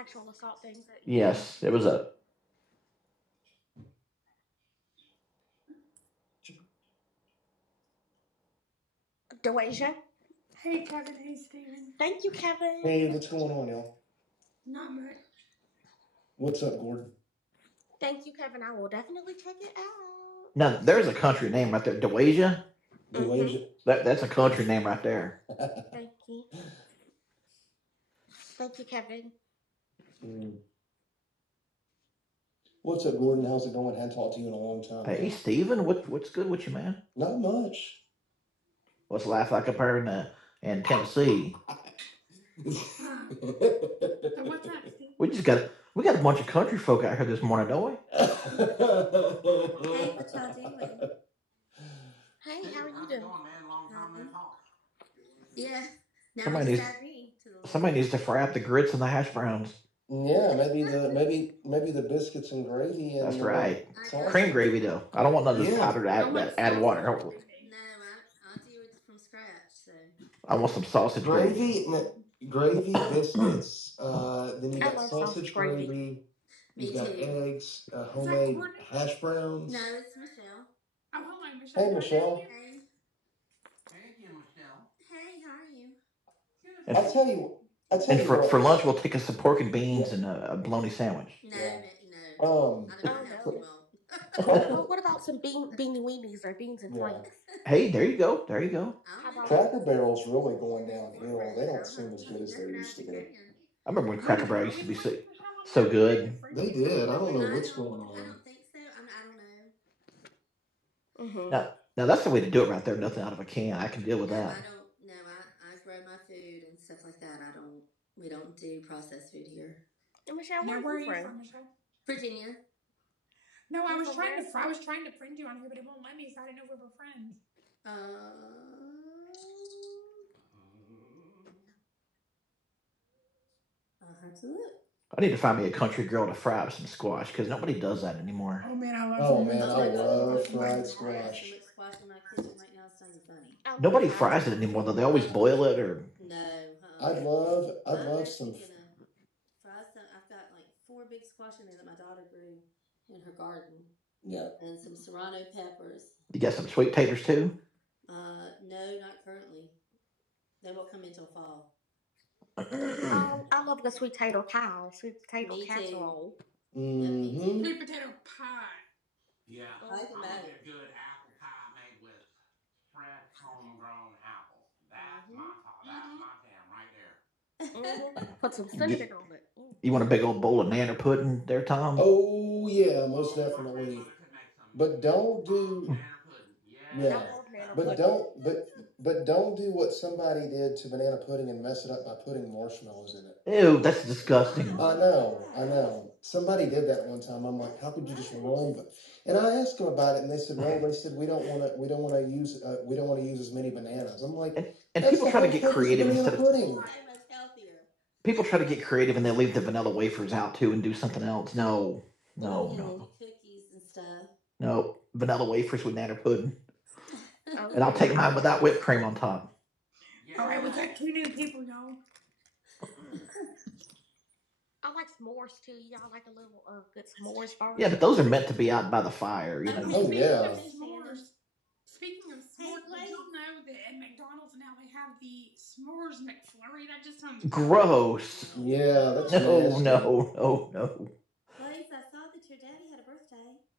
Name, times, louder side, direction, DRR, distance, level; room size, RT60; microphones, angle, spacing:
voice 1, 0.1-0.7 1.1-1.5 1.9-2.0 9.3-9.9 12.0-13.1 18.0-21.3 23.1-23.6 25.9-26.7 28.3-29.2 52.4-53.3 70.2-70.3 74.8-75.9 78.1-78.2 93.0-93.6 94.7-97.2 99.2-99.5 110.1-110.3 111.2-111.6 120.3-121.3 123.9-124.4 143.6-144.6 163.1-166.3 169.8-170.4 177.7-178.1 178.4-179.8 187.1-188.0 194.2-195.0 212.4-213.0 217.5-218.4 224.8-226.8 227.2-227.9, left 3 dB, 55° left, 11 dB, 0.9 m, -35 dB
voice 2, 1.1-2.0 20.6-22.6 23.9-25.3 35.0-37.0 39.1-40.3 40.6-41.5 45.2-48.0 56.5-56.8 57.6-59.7 63.2-63.8 64.3-67.3 70.4-71.5 72.9-73.6 74.1-74.2 86.9-87.0 88.1-91.4 94.5-94.6 97.6-98.9 103.9-105.1 105.7-106.3 111.5-111.7 112.0-114.5 135.2-138.6 143.8-146.0 156.3-157.5 162.7-163.2 178.8-179.0 179.8-182.0 185.9-186.0 193.5-194.8 200.6-200.7 201.4-201.5 204.6-204.7 204.9-206.2 208.2-212.0 212.4-212.9 214.6-214.9 215.1-216.5 217.0-217.1 217.7-219.4 223.0-223.1 227.8-229.8 237.5-238.5 239.3-241.1 241.5-241.6, equal, ahead, 4 dB, 0.9 m, -26 dB
voice 3, 10.5-11.9 14.7-15.2 42.0-42.2 43.0-43.4 44.4-45.3 48.5-48.6 66.2-67.0 67.5-67.7 78.2-78.9 81.1-82.5 102.2-102.3 104.2-108.0 120.6-121.7 123.4-127.3 138.6-141.4 142.2-142.5 167.6-168.8 175.8-176.2 195.6-195.9 196.4-196.5 219.9-222.0 222.8-223.4 227.2-227.4 229.8-231.3 231.9-237.7, right 2 dB, 85° right, 4 dB, 2.1 m, -38 dB
voice 4, 12.8-13.9 16.4-17.1 23.1-23.6 24.5-24.6 25.6-25.7 26.5-26.8 30.2-30.5 32.8-35.3 37.2-37.9 40.8-41.0 41.3-41.4 42.6-43.0 43.4-44.3 48.1-50.1 51.0-51.1 51.8-52.1 60.1-63.7 64.1-64.5 65.5-65.9 71.2-72.1 72.4-76.1 76.8-78.6 78.9-79.7 81.8-82.4 86.9-87.5 87.9-88.8 89.9-90.1 91.5-91.8 92.4-92.9 94.5-94.8 96.9-97.2 99.4-103.2 106.5-108.3 139.2-141.5 147.0-148.5 154.2-154.5 166.7-167.7 182.0-184.0 184.7-185.9 186.9-187.3 187.7-188.6 189.0-193.3 194.8-204.5 205.0-206.8 229.9-230.5 238.5-240.1, equal, 35° left, 1 dB, 2.5 m, -28 dB
voice 5, 48.9-49.9 52.6-54.7 80.1-80.3 83.9-84.8 86.6-87.4 89.1-89.4 102.2-102.3 103.5-103.6 130.3-131.8 169.5-172.4 172.9-177.1 183.1-185.1 185.5-187.8 194.6-195.7 197.7-198.0 198.5-198.7 205.7-207.0 217.8-219.0 220.2-220.8 238.9-239.6, right 1 dB, 35° right, -8 dB, 6.8 m, -47 dB
voice 6, 49.9-51.0 53.9-54.3 55.2-57.8 60.3-60.5 60.8-61.2 63.9-64.6 65.5-65.7 67.6-70.2 72.0-72.2 74.7-74.9 76.5-77.4 79.7-80.6 82.5-82.8 85.0-85.9 87.9-88.1 91.4-92.4 92.9-93.8 94.1-94.4 97.5-97.6 99.0-99.4 100.8-103.5 107.4-107.9 108.1-109.7 114.2-117.8 118.2-119.8 122.1-122.6 127.8-130.3 134.0-134.7 139.6-140.7 141.0-142.2 142.8-143.6 145.1-145.6 146.2-147.2 147.9-148.9 149.6-152.6 153.1-153.9 154.6-156.0 156.8-157.0 158.1-159.7 160.6-161.6 165.4-166.2 167.0-167.7 169.9-170.5 175.0-175.5 177.6-178.5 183.3-183.9 187.0-188.8 193.7-194.1 194.4-195.8 197.6-198.6 205.5-206.5 206.9-207.8 208.3-208.7 209.0-209.1 212.5-212.9 213.2-214.3 217.1-217.8 220.6-220.7 222.6-222.8 223.1-223.5 229.6-231.2 232.6-233.2 238.3-238.8 241.6-243.6, left 2 dB, 90° left, 1 dB, 3.2 m, -44 dB
12.5 x 9.9 x 3.2 m, 0.32 s
head